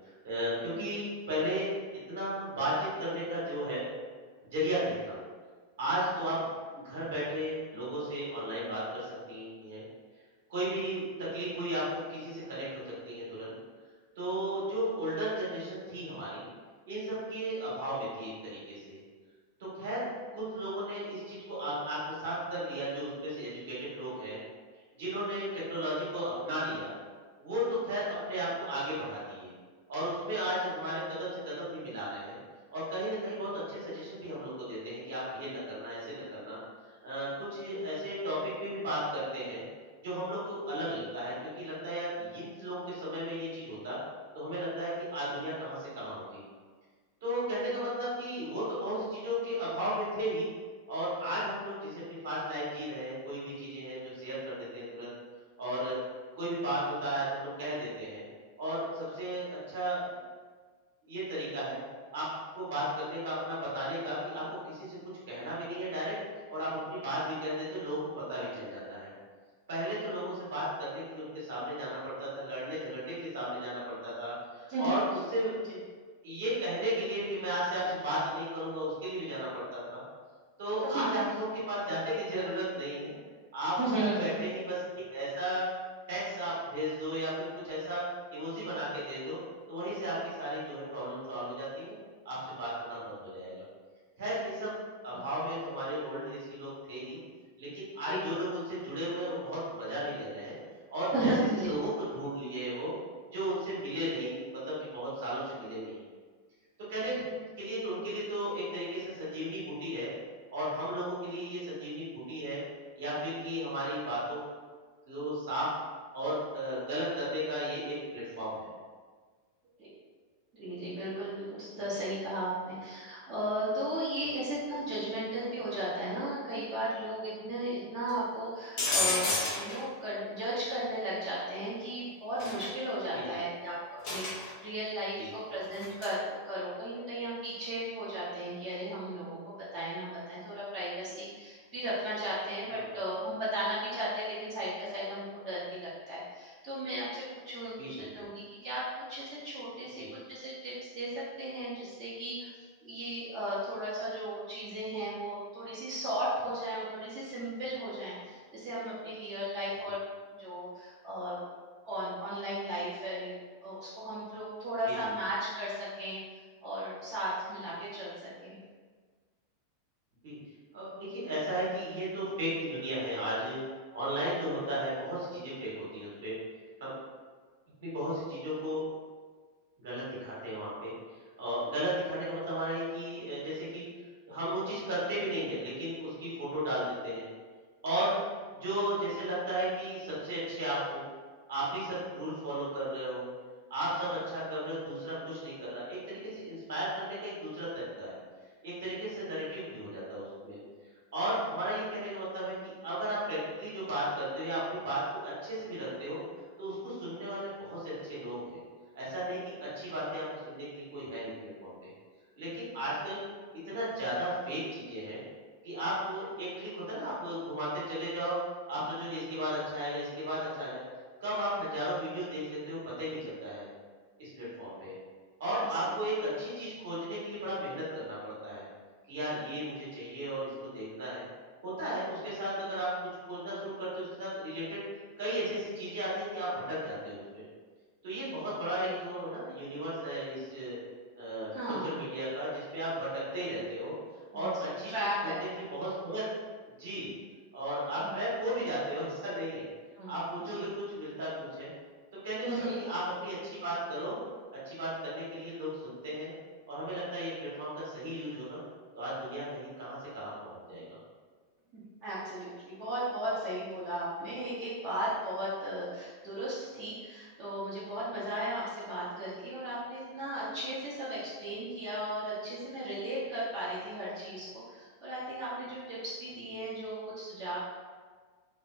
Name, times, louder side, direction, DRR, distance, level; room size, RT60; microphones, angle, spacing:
voice 1, 0.2-1.7 2.1-3.8 4.4-5.2 5.8-6.4 6.7-9.8 10.5-13.5 14.2-16.4 16.9-19.0 19.6-20.1 20.3-24.4 25.0-26.9 27.4-29.5 29.9-32.4 32.7-36.6 37.0-39.6 40.0-44.0 44.3-46.4 47.2-50.5 50.9-55.1 55.6-56.0 56.3-58.2 58.6-60.2 61.0-61.8 62.1-62.3 62.5-65.0 65.3-66.1 66.5-68.0 68.3-69.1 69.7-75.5 76.2-80.0 80.6-83.1 83.5-84.8 85.1-85.7 86.1-88.0 88.3-89.4 89.7-91.9 92.2-93.6 94.2-94.7 95.0-97.2 97.6-100.6 100.9-101.3 101.6-102.9 103.3-106.0 106.9-110.1 110.5-112.6 113.0-114.4 115.0-115.7 116.1-118.7 133.1-133.4 135.2-135.3 142.7-142.8 147.8-148.2 150.0-150.1 164.8-164.9 170.2-170.4 170.7-173.6 173.9-176.3 176.8-176.9 177.8-178.8 179.8-180.9 181.4-183.8 184.3-187.3 187.8-188.2 188.5-191.1 191.5-193.3 193.7-198.2 198.6-200.6 201.1-206.2 206.6-208.6 208.9-211.9 212.4-213.2 213.6-215.2 215.6-218.4 218.7-220.8 221.2-223.7 224.2-224.9 225.4-228.7 229.1-231.2 231.6-232.9 233.2-234.8 235.2-237.4 238.0-240.8 241.1-243.9 244.3-246.2 246.6-247.1 247.5-249.6 250.1-251.7 252.2-254.2 254.6-256.3 256.7-258.6 258.9-261.0, right 1 dB, 60° right, -7 dB, 1.2 m, -35 dB
voice 2, 83.8-84.3 98.1-98.2 101.1-101.7 119.8-119.9 120.5-133.8 134.1-160.0 160.3-161.4 161.8-163.4 163.6-166.2 166.6-168.6 225.5-225.9 238.8-239.0 241.5-242.0 244.3-245.4 248.0-248.1 250.0-250.1 250.5-250.7 252.4-252.8 261.7-277.6, right 1 dB, 35° right, -10 dB, 0.8 m, -36 dB
sound 1, 128.8-129.8 132.4-132.7 134.0-134.5 135.7-136.0, left 2 dB, 45° left, 0.9 m, -30 dB
2.8 x 2.6 x 2.2 m, 1.5 s
figure-of-eight pair, 90°, 0 cm